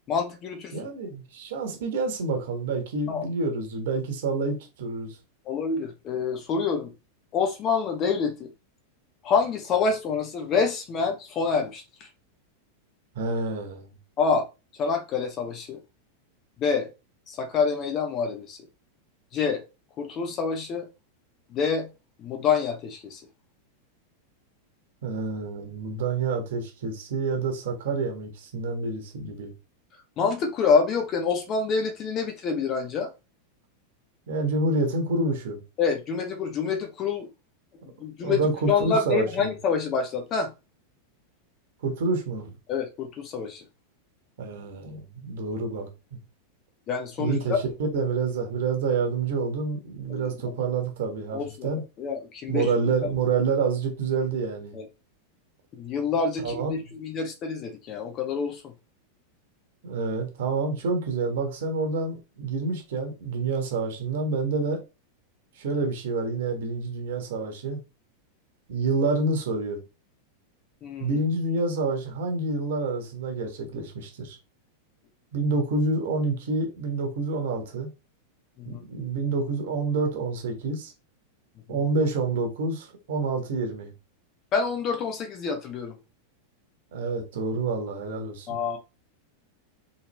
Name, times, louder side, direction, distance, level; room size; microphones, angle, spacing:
voice 1, 0.1-0.8 3.1-3.3 5.4-6.9 7.3-8.5 9.2-12.1 14.2-14.5 14.8-15.8 16.6-16.9 17.3-18.6 19.3-19.6 20.0-20.9 21.5-21.9 22.2-23.2 30.2-33.1 35.8-37.3 38.0-40.5 42.7-43.6 46.9-47.6 50.1-50.6 51.3-51.7 52.0-52.7 54.7-54.9 55.7-58.7 70.8-71.2 78.6-78.8 81.7-81.8 84.5-86.0 88.5-88.8, left 5 dB, 30° left, 1.1 m, -27 dB
voice 2, 0.7-5.1 13.1-13.9 25.0-29.5 34.3-35.6 38.2-39.5 41.8-42.5 44.4-46.2 47.2-51.8 52.5-54.8 56.4-56.8 59.8-64.8 65.6-67.8 68.7-69.8 71.0-74.4 75.3-77.9 78.6-80.9 81.7-83.9 86.9-88.6, right 3 dB, 55° right, 1.4 m, -28 dB
4.4 x 3.4 x 3.3 m
figure-of-eight pair, 90°, 0 cm